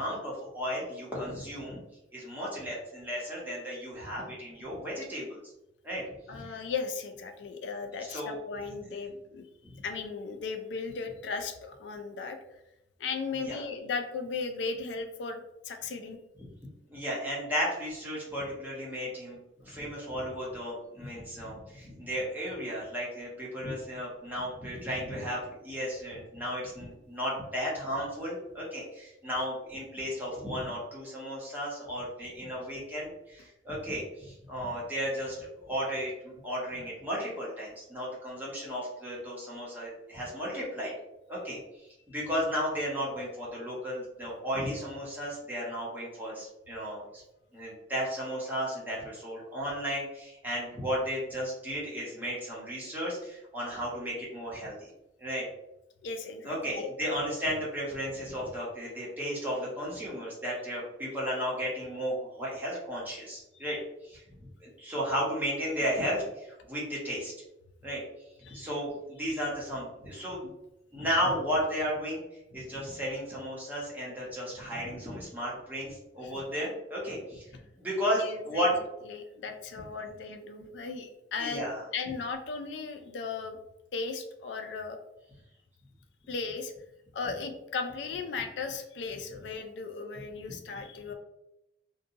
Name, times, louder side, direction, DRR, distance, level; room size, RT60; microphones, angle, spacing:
voice 1, 0.0-1.8 2.1-5.4 5.8-6.5 8.1-8.4 9.7-9.8 13.3-13.6 16.4-16.5 16.9-40.9 41.3-41.6 42.1-47.2 47.5-54.9 55.2-55.4 56.4-67.3 67.8-68.0 68.5-70.4 70.9-72.2 72.5-78.7 81.4-81.8, equal, 10° right, -6 dB, 0.9 m, -34 dB
voice 2, 6.3-9.5 9.8-12.4 13.0-16.2 56.0-57.2 68.4-68.7 70.4-70.5 76.2-76.3 78.1-78.7 79.1-83.6 83.9-85.0 86.3-86.7 87.1-91.1, left 4 dB, 80° left, 6 dB, 0.3 m, -36 dB
2.7 x 2.2 x 2.7 m, 0.89 s
head